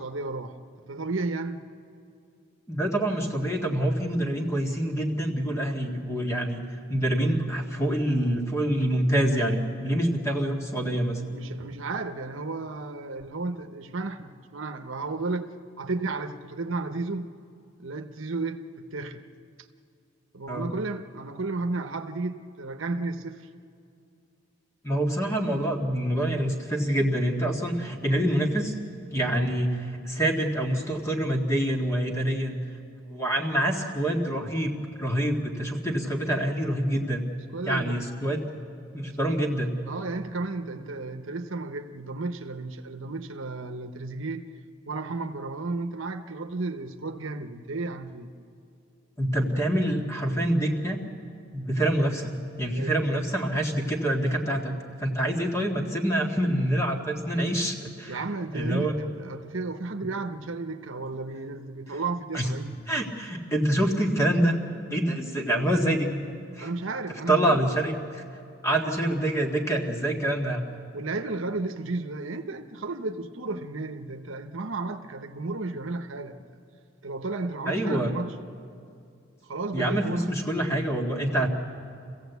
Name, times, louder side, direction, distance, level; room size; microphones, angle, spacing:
voice 1, 0.0-1.6 11.3-15.5 15.8-17.3 17.8-19.2 20.3-23.4 37.5-38.0 39.1-39.4 39.9-44.5 44.9-48.4 52.7-52.9 58.1-62.8 66.6-67.6 70.9-76.5 77.0-78.3 79.4-80.3, right 3 dB, 70° right, 0.9 m, -33 dB
voice 2, 2.7-6.6 6.9-11.2 20.5-20.7 24.8-28.7 29.1-32.6 33.1-37.2 37.7-38.4 38.9-39.7 49.2-51.0 51.5-58.2 58.5-58.9 62.3-62.5 62.9-64.6 64.9-66.1 66.6-66.7 67.3-68.2 68.6-70.6 77.7-78.2 79.7-81.5, right 1 dB, 15° left, 1.9 m, -26 dB
27.0 x 16.0 x 8.1 m
head